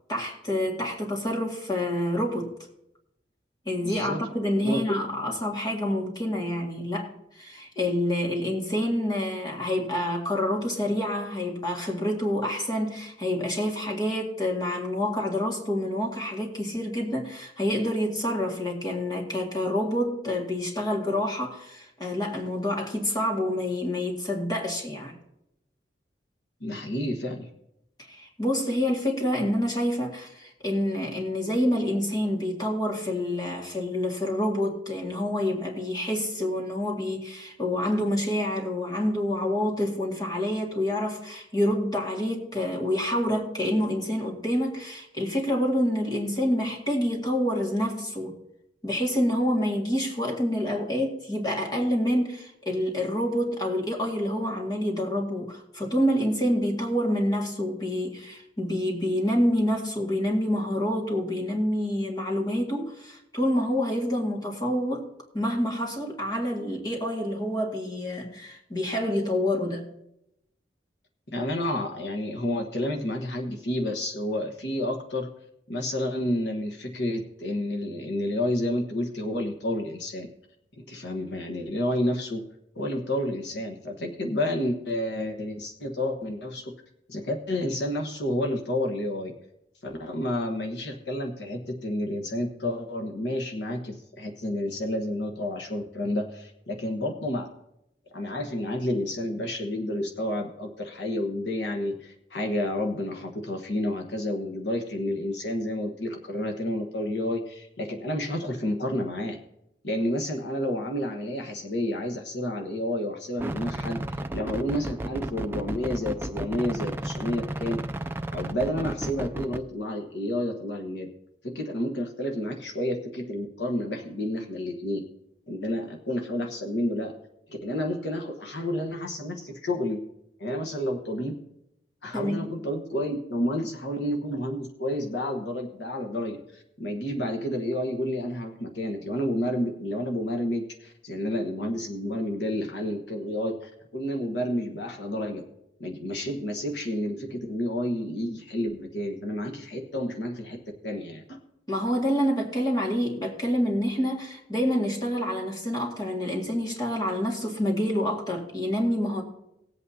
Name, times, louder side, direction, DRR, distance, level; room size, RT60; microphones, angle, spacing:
voice 1, 0.1-2.5 3.7-7.1 7.3-25.1 28.1-48.3 48.8-65.1 65.3-69.9 132.1-132.6 151.7-159.2, left 1 dB, 25° left, 0 dB, 2.0 m, -27 dB
voice 2, 3.8-4.2 4.6-4.8 26.6-27.5 71.3-75.3 75.7-80.3 80.8-82.4 82.7-86.7 87.1-89.3 89.8-97.5 98.1-109.4 109.8-117.8 118.3-121.1 121.4-125.0 125.5-127.1 127.5-130.0 130.4-131.3 132.0-145.4 145.8-150.6 150.8-151.4, left 1 dB, 80° left, 3 dB, 1.3 m, -30 dB
sound 1, 113.4-119.6, right 1 dB, 15° right, 0.3 m, -33 dB
19.5 x 8.1 x 2.8 m, 0.82 s
head